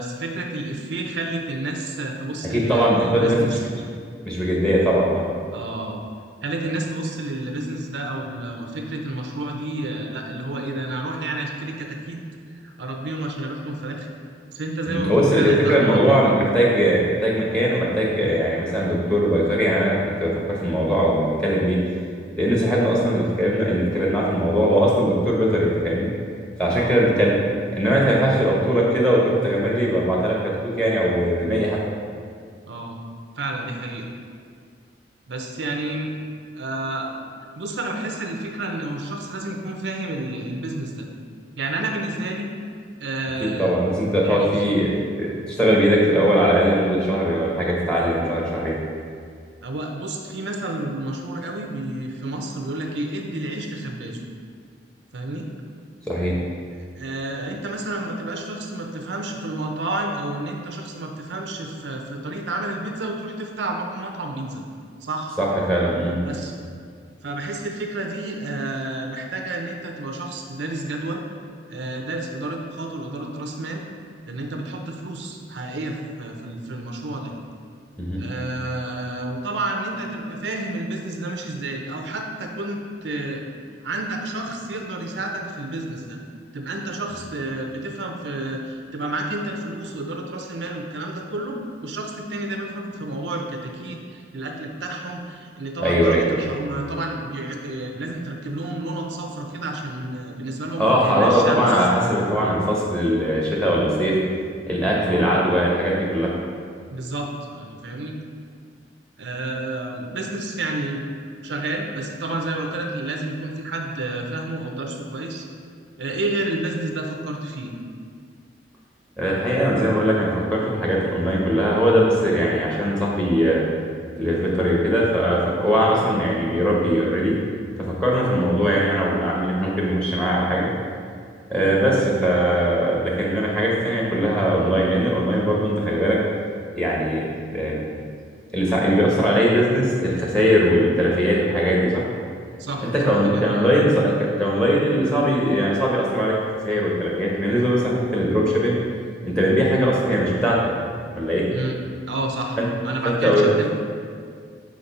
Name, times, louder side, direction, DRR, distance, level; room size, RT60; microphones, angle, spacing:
voice 1, 0.0-3.6 5.5-6.0 6.4-12.2 12.6-14.1 14.5-16.3 26.7-27.0 32.7-33.0 33.4-34.1 35.3-37.1 37.6-41.1 41.6-42.5 43.0-43.8 44.2-44.7 45.5-45.6 49.6-54.2 55.1-55.5 57.0-64.6 65.0-65.3 66.2-66.5 67.2-71.2 71.7-73.8 74.3-77.3 78.2-83.4 83.8-86.2 86.5-91.6 91.8-101.7 105.0-105.4 106.9-108.2 109.2-111.0 111.4-115.4 116.0-117.7 142.6-143.7 151.5-151.8 152.1-153.7, right 2 dB, 85° right, 2 dB, 0.7 m, -30 dB
voice 2, 2.5-3.6 4.2-5.2 14.9-21.8 22.4-26.1 26.6-27.4 27.7-30.4 30.8-31.8 43.4-44.9 45.2-48.7 56.1-56.3 65.4-66.2 78.0-78.2 95.8-96.3 100.8-104.1 104.7-106.3 119.2-123.6 124.1-127.3 127.8-130.7 131.5-136.2 136.7-137.8 138.5-142.0 142.8-146.3 146.7-148.8 149.2-150.6 151.1-151.4 152.6-152.7 153.0-153.5, equal, 5° left, -5 dB, 1.1 m, -20 dB
5.2 x 5.0 x 4.1 m, 2.1 s
head